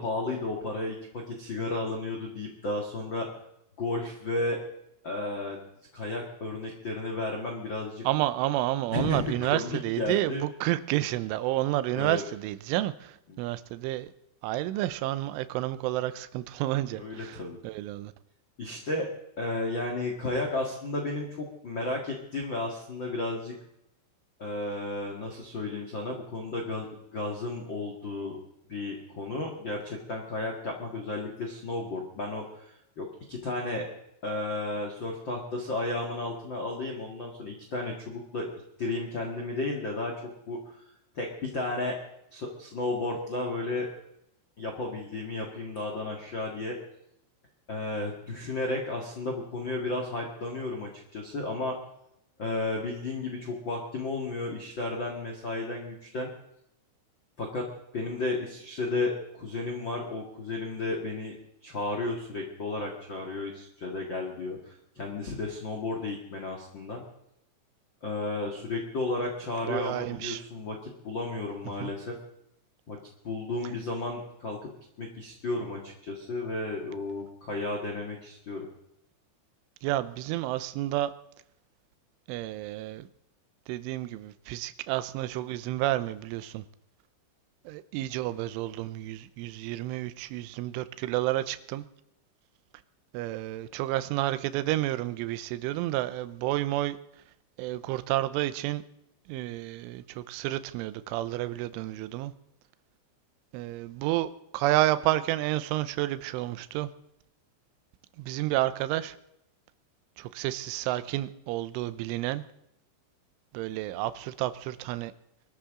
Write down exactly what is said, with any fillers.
pahalıydı o paraya iki paket sigara alınıyordu deyip daha sonra golf ve e, kayak örneklerini vermem birazcık Ama ama ama onlar komik üniversitedeydi. Bu geldi. kırk yaşında. O onlar Evet, üniversitedeydi canım. Üniversitede ayrı da şu an ekonomik olarak sıkıntı olunca öyle tabii. öyle olur. İşte e, yani kayak aslında benim çok merak ettiğim ve aslında birazcık e, nasıl söyleyeyim sana bu konuda gaz- gazım olduğu bir konu. Gerçekten kayak yapmak özellikle snowboard. Ben o yok iki tane e, sörf tahtası ayağımın altına alayım ondan sonra iki tane çubukla ittireyim kendimi değil de daha çok bu tek bir tane s- snowboardla böyle yapabildiğimi yapayım dağdan aşağı diye Eee, düşünerek aslında bu konuya biraz hype'lanıyorum açıkçası ama eee, bildiğin gibi çok vaktim olmuyor işlerden, mesaiden, güçten. Fakat benim de İsviçre'de kuzenim var. O kuzenim de beni çağırıyor sürekli olarak çağırıyor İsviçre'de gel diyor. Kendisi de snowboard eğitmeni aslında. Eee, sürekli olarak çağırıyor Bayağı ama iyiymiş. biliyorsun vakit bulamıyorum Hı hı. maalesef. Vakit bulduğum bir zaman kalkıp gitmek istiyorum açıkçası ve o kayağı denemek istiyorum. Ya bizim aslında eee, dediğim gibi fizik aslında çok izin vermiyor biliyorsun. E, iyice obez oldum. yüz, yüz yirmi üç, yüz yirmi dört kilolara çıktım. Eee, çok aslında hareket edemiyorum gibi hissediyordum da e, boy moy e, kurtardığı için e, çok sırıtmıyordu. Kaldırabiliyordum vücudumu. E, bu kaya yaparken en son şöyle bir şey olmuştu. Bizim bir arkadaş çok sessiz sakin olduğu bilinen böyle absürt absürt hani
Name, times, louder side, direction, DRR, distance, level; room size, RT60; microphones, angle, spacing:
voice 1, 0.0-3.3 3.8-4.6 5.0-5.6 5.9-8.0 8.9-10.4 11.9-12.2 13.3-13.4 16.8-17.6 18.6-19.1 19.4-23.5 24.4-28.4 28.7-33.8 34.2-38.5 38.8-40.8 41.1-42.0 42.3-43.9 44.6-46.8 47.7-51.8 52.4-56.3 57.4-57.6 57.9-61.3 61.6-67.0 68.0-72.2 72.9-73.0 73.2-74.7 75.0-78.7, left 2 dB, 65° left, 0 dB, 1.1 m, -33 dB
voice 2, 8.1-14.1 14.4-18.1 69.6-70.4 71.8-71.9 79.8-81.1 82.3-83.1 83.7-86.6 87.7-91.9 93.1-97.0 97.6-98.8 99.3-102.3 103.5-106.9 108.2-109.2 110.2-112.4 113.5-115.1, right 15 dB, 85° right, 13 dB, 3.2 m, -30 dB
23.0 x 13.0 x 3.8 m, 0.78 s
omnidirectional pair, 5.5 m